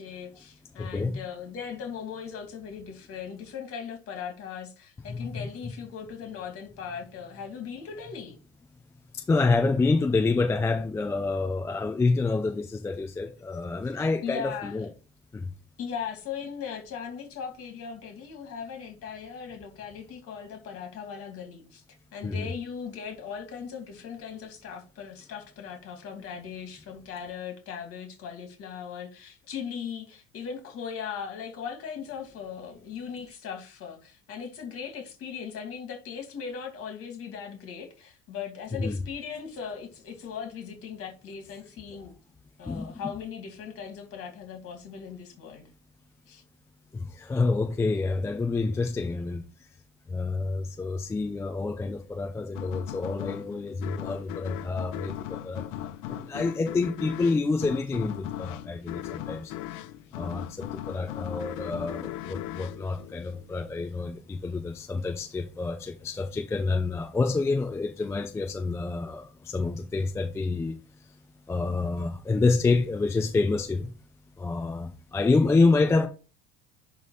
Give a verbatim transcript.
day. And Okay. uh, there the momo is also very different, different kind of parathas. Like in Delhi, if you go to the northern part, uh, have you been to Delhi? No, I haven't been to Delhi, but I have uh, I've eaten all the dishes that you said. Uh, I mean, I kind of Yeah. know. Hmm. Yeah, so in uh, Chandni Chowk area of Delhi, you have an entire locality called the Paratha Wala Gali, and there Hmm. you get all kinds of different kinds of stuffed par- stuffed paratha from radish, from carrot, cabbage, cauliflower, chili, even khoya, like all kinds of uh, unique stuff, uh, and it's a great experience. I mean, the taste may not always be that great, but as an Hmm. experience, uh, it's it's worth visiting that place and seeing uh, how many different kinds of parathas are possible in this world. Oh, okay, yeah, that would be interesting. I mean, uh, so seeing uh, all kind of parathas in the world. So all I know is you aloo paratha, methi ka paratha. I, I think people use anything with paratha. I believe sometimes uh, sattu paratha or uh, what what not kind of paratha. You know, the people do that sometimes stuff uh, chick, stuff chicken and uh, also you know it reminds me of some uh, some of the things that we uh, in this state uh, which is famous. You know, uh, you you might have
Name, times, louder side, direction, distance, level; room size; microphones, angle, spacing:
voice 1, 0.0-8.4 13.9-14.9 15.8-42.1 42.6-45.7 46.3-46.4, left 7 dB, 40° left, 2.4 m, -39 dB
voice 2, 0.8-1.2 5.1-5.5 9.1-14.9 15.3-15.5 22.2-22.5 38.7-39.0 42.7-42.9 46.9-49.4 50.1-59.5 60.1-70.8 71.5-73.9 74.4-76.1, left 3 dB, 10° left, 0.3 m, -28 dB
sound 1, 52.6-63.8, left 14 dB, 65° left, 0.7 m, -38 dB
10.5 x 3.5 x 3.9 m
cardioid pair, 155°, 35 cm